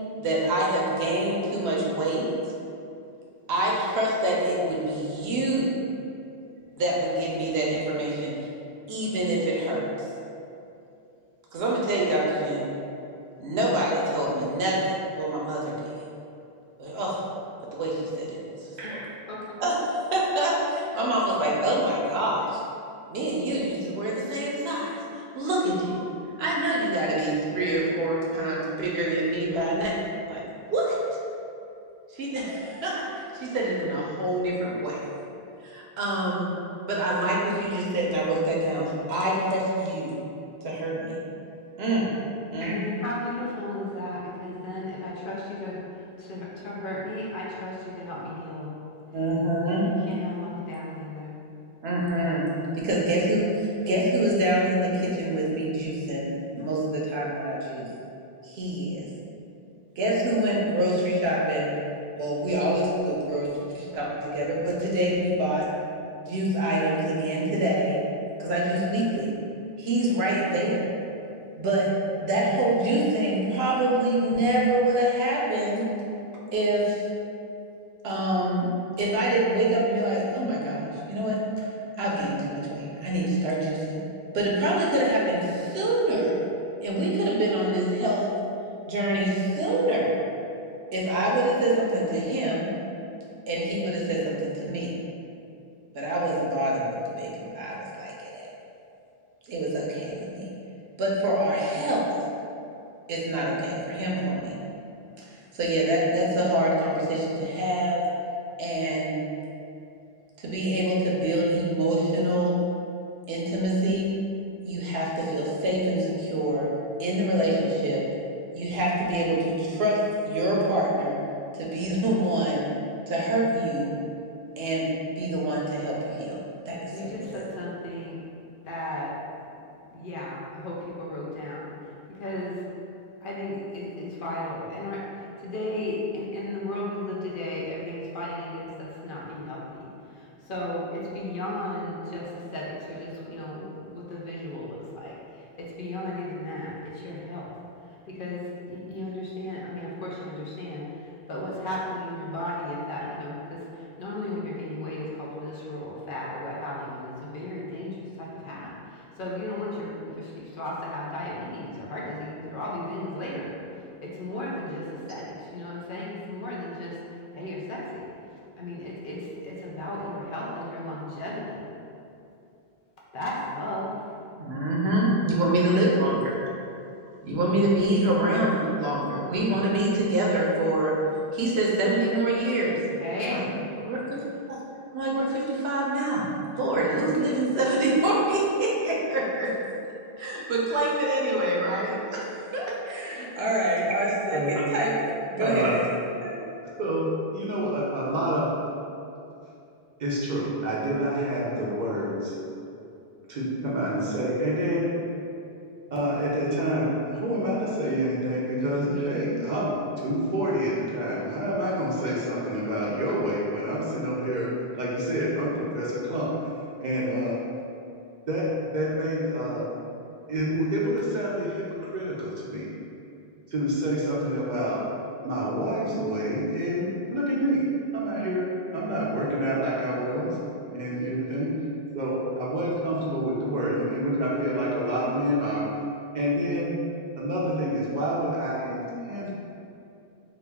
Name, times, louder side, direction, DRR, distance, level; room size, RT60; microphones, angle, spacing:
voice 1, 0.2-2.3 3.5-5.7 6.7-8.3 8.9-9.9 11.5-12.7 13.4-16.0 16.8-17.2 17.7-19.1 19.6-22.6 23.1-26.0 26.4-30.0 30.3-30.4 30.7-31.0 32.1-35.1 35.6-36.5 36.9-40.2 40.6-41.2 41.8-42.1 42.5-42.8 49.1-49.9 51.8-52.4 52.7-57.9 58.4-59.1 60.0-61.7 62.1-65.7 66.2-68.0 68.4-69.3 69.8-70.9 71.5-71.9 72.2-75.9 76.5-77.1 78.0-78.7 79.0-81.4 82.0-84.0 84.3-86.4 86.8-88.3 88.9-90.2 90.9-92.7 93.5-94.9 95.9-98.5 99.5-100.5 101.0-102.1 103.1-104.6 105.5-108.0 108.6-109.2 110.4-112.6 113.3-114.1 114.6-116.7 117.0-118.0 118.5-120.0 120.2-121.2 121.6-122.7 123.1-123.9 124.6-124.9 125.2-126.4 126.7-127.4 174.4-176.3 177.2-180.9 181.3-182.8 183.2-183.4 183.8-184.6 184.9-186.2 186.6-189.5 190.2-195.9 196.2-196.4, right 1 dB, 80° right, -3 dB, 0.9 m, -26 dB
voice 2, 42.6-48.8 49.8-51.4 126.9-128.2 128.6-129.1 129.4-129.5 129.9-131.7 132.1-132.6 133.2-147.5 148.1-163.5 164.0-167.0 167.3-168.1 168.6-171.7 173.1-174.1 183.0-183.5, left 1 dB, 60° left, -4 dB, 0.7 m, -35 dB
voice 3, 195.4-195.8 196.8-198.5 200.0-202.3 203.3-204.9 205.9-209.8 210.0-216.3 216.8-217.4 218.3-219.7 220.3-222.7 223.5-224.8 225.2-227.6 227.9-230.4 230.7-231.5 231.9-235.6 236.1-236.7 237.2-239.3, equal, 55° right, -5 dB, 0.6 m, -27 dB
2.9 x 2.3 x 3.4 m, 2.6 s
omnidirectional pair, 1.0 m